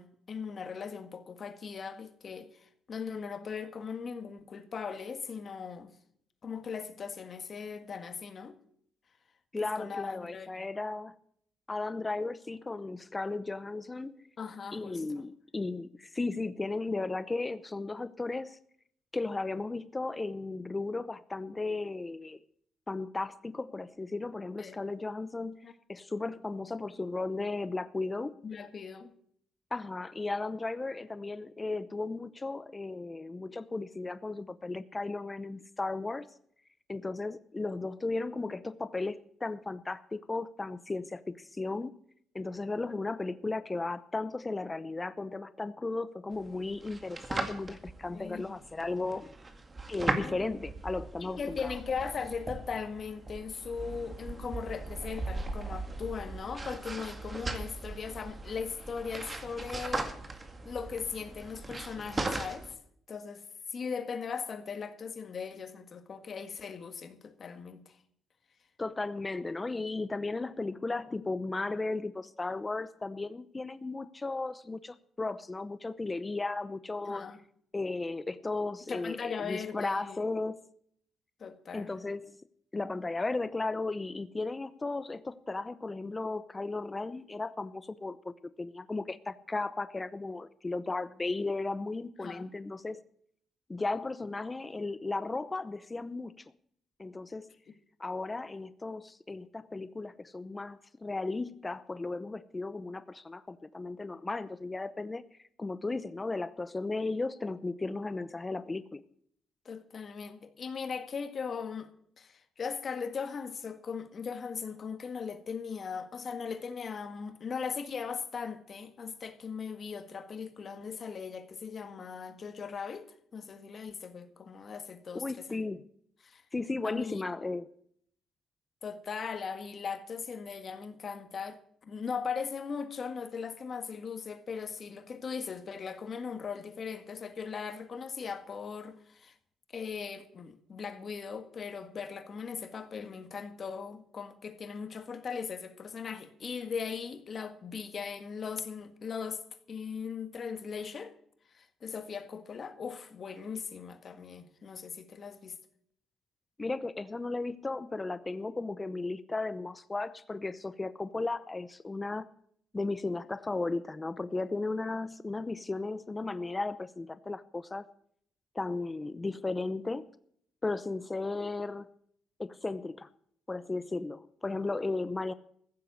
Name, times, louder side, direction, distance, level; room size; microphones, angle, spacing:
voice 1, 0.0-5.9 6.4-8.6 9.7-10.5 14.4-15.0 24.6-24.7 25.6-25.7 28.4-29.1 48.1-48.4 50.2-50.3 51.2-60.2 60.6-62.7 63.1-63.4 63.7-68.0 77.0-77.4 78.9-80.2 81.4-81.9 92.2-92.5 109.6-111.9 112.2-125.6 126.2-126.4 126.8-127.2 128.8-139.3 139.7-149.4 149.7-151.1 151.5-155.6, left 6 dB, 50° left, 1.7 m, -39 dB
voice 2, 9.5-11.2 11.7-14.2 14.7-18.6 19.1-22.4 22.9-25.6 25.9-28.4 29.7-36.3 36.9-41.9 42.3-49.3 49.9-51.8 68.8-77.3 77.7-80.6 81.7-82.3 82.7-93.0 93.7-96.4 97.0-97.5 98.0-105.2 105.6-109.0 125.1-125.8 126.5-127.7 156.6-162.3 162.7-167.8 168.5-170.1 170.6-171.9 172.4-173.1 173.5-175.3, left 3 dB, 20° left, 0.7 m, -35 dB
sound 1, 46.3-62.7, right 2 dB, 25° right, 2.0 m, -39 dB
15.5 x 7.6 x 8.2 m
cardioid pair, 90°, 0 cm